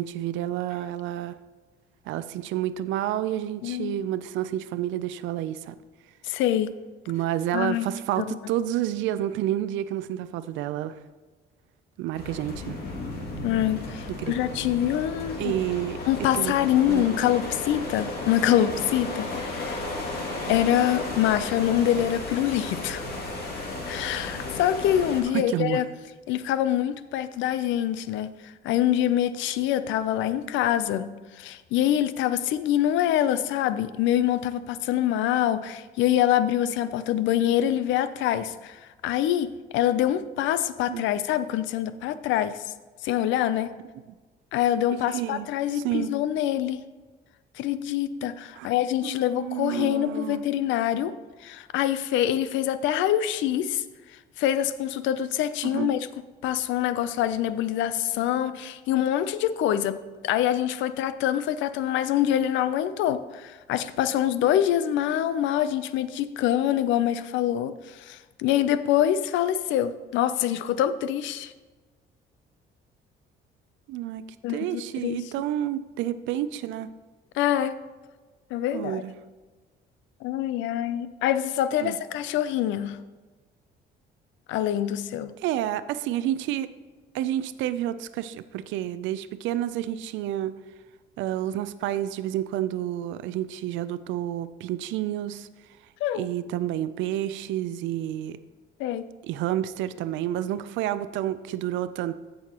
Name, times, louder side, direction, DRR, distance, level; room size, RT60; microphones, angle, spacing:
voice 1, 0.0-1.4 2.1-5.8 7.1-11.0 12.0-12.8 14.1-14.4 15.4-16.0 16.4-16.5 16.9-17.0 20.3-20.5 25.3-25.8 40.9-41.1 45.1-45.5 45.7-46.1 48.6-48.7 49.0-50.5 55.6-55.9 73.9-74.2 74.5-76.9 78.7-79.1 81.8-82.0 85.4-86.7 87.1-90.5 91.2-95.5 96.1-98.4 99.2-102.1, right 12 dB, 85° right, 14 dB, 0.5 m, -29 dB
voice 2, 3.6-4.0 6.2-6.7 7.5-7.9 8.2-8.4 13.4-15.6 16.1-19.8 20.5-23.0 23.8-25.9 26.3-31.1 31.4-42.7 43.0-43.7 44.5-46.8 47.6-51.1 51.4-53.8 54.4-56.1 56.4-60.0 60.2-71.5 74.4-75.2 77.3-77.7 78.5-79.0 80.2-83.0 84.5-85.3 96.0-96.2 98.8-99.0, left 11 dB, 85° left, 14 dB, 0.5 m, -25 dB
sound 1, 12.1-25.2, left 2 dB, 55° left, 2.3 m, -34 dB
15.0 x 6.3 x 2.9 m, 1.3 s
cardioid pair, 110°, 19 cm